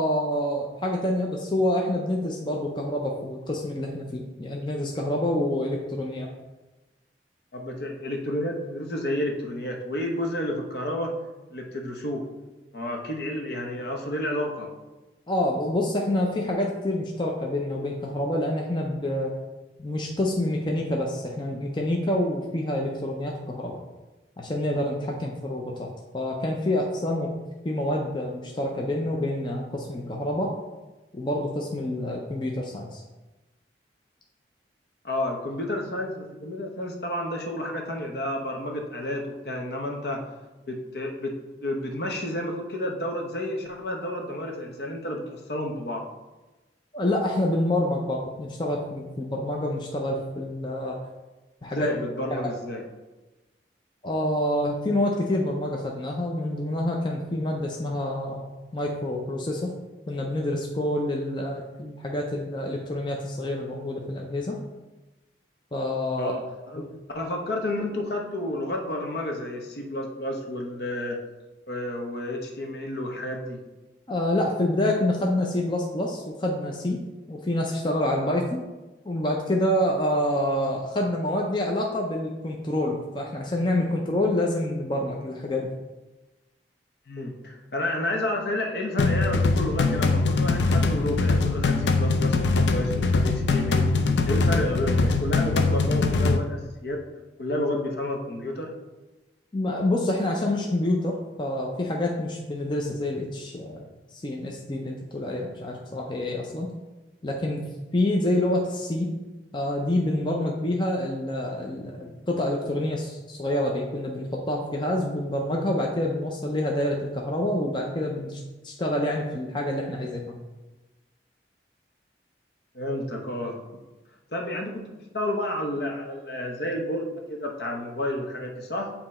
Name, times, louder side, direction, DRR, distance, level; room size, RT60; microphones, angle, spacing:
voice 1, 0.0-6.3 15.3-19.3 19.8-23.8 24.4-27.3 27.6-30.5 31.1-33.0 46.9-51.0 51.6-51.9 54.0-58.4 58.7-59.8 60.1-64.6 65.7-66.3 74.1-78.6 79.0-85.7 99.5-106.7 107.2-107.6 107.9-109.1 109.5-120.4, left 1 dB, 25° left, 0 dB, 0.5 m, -27 dB
voice 2, 7.5-11.1 11.5-12.2 12.7-14.7 35.0-40.2 40.7-41.4 41.6-46.0 51.7-52.8 66.2-66.9 67.1-71.2 71.7-73.6 87.1-93.9 94.3-97.0 97.4-98.7 122.7-123.6 124.3-128.9, left 1 dB, 60° left, 2 dB, 0.9 m, -30 dB
sound 1, 89.0-96.4, left 3 dB, 85° left, 0.5 m, -22 dB
7.7 x 2.9 x 4.2 m, 1.1 s
head